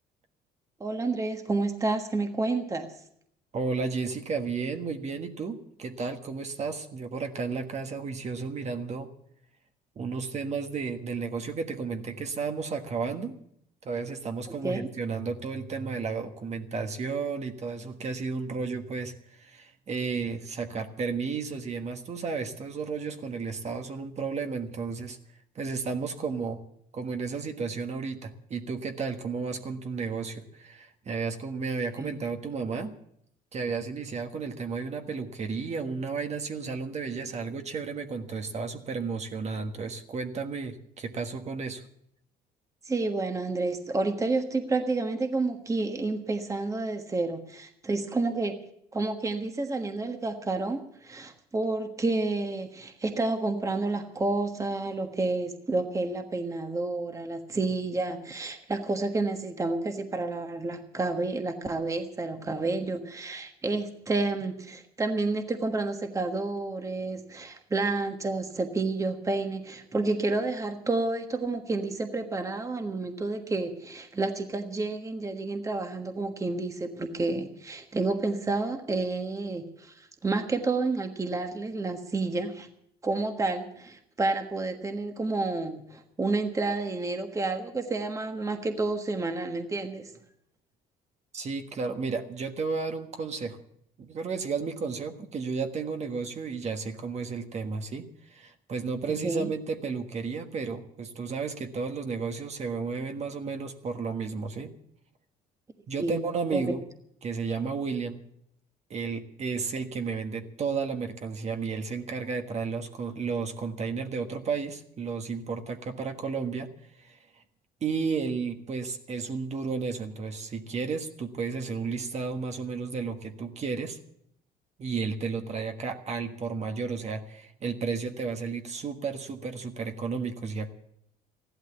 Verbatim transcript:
Hola Andrés, ¿cómo estás? ¿Qué me cuentas? Hola Jessica, bien, muy bien. ¿Y tú? ¿Qué tal? ¿Cómo estás? Yo por acá en la casa juicioso mirando unos temas de, del negocio que te comenté que estábamos acabando. Entonces estamos Ok. como gestionando todo el tema de la documentación y todo eso que ha sido un rollo, pues eh, sacar permisos y demás. Tú sabes, todos esos rollos con el Estado son un problema. Entonces, pues estamos como, como en esa situación ahorita. ¿Y tú qué tal? ¿Cómo vas con tu negocio? Me habías, com- me había comentado tu mamá que habías iniciado con el tema de una peluquería, una vaina así, un salón de belleza, algo chévere me contó, estaba súper emocionada. Entonces, cuéntame qué pasó con eso. Sí, bueno Andrés, ahorita yo estoy prácticamente como que empezando de cero. Estoy como que, como quien dice, saliendo del cascarón porque he estado comprando las cosas, lo que es, lo que es la peinadora, la silla, las cosas que necesitamos que sí para lavar las cabe la cabeza, los cabellos. Este, también estoy comprando secadores, planchas, cepillos, peines, porque quiero dejar todo esto como quien dice preparado al momento de que las chicas lleguen, ya lleguen trabajando como quien dice, porque tengo pensado eh, más que todo en alquilarles la silla como tal para poder tener como una entrada de dinero que algo que sea más, más que todo semanal, ¿me entiendes? Sí, claro, mira, yo te voy a dar un consejo. Yo creo que sigas mi consejo porque yo ya tengo negocio y ya sé cómo es el tema, ¿sí? Pues no Ok, precisamente peluquería, pero pues tú sabes que todos los negocios se mueven más o menos por lo mismo, ¿sí? Yo tengo un sí, amigo correcto. que se llama William. Él es el que me vende toda la mercancía a mí. Él se encarga de traer los, co- los containers de otro país, los importa acá para Colombia y él pues es un duro en eso. Entonces, si quieres, tú puedes hacer un listado más o menos de lo que tú quieres y él te lo trae acá al por mayor. O sea, el precio te va a salir súper, súper, súper económico. O sea,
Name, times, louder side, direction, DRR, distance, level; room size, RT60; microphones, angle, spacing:
voice 1, 0.8-2.9 14.6-14.9 32.0-32.1 42.8-48.6 48.9-82.7 83.0-90.1 99.2-99.5 106.0-106.2 106.5-106.7, right 3 dB, 20° right, 6 dB, 1.4 m, -30 dB
voice 2, 3.5-9.1 9.9-13.3 13.8-25.2 25.5-26.6 26.9-32.9 33.5-41.9 91.3-93.6 94.0-104.7 105.9-106.8 107.2-108.2 108.9-116.7 117.0-117.4 117.8-124.0 124.8-130.7, right 5 dB, 40° right, 6 dB, 1.5 m, -33 dB
14.5 x 12.0 x 7.1 m, 0.71 s
cardioid pair, 110°, 17 cm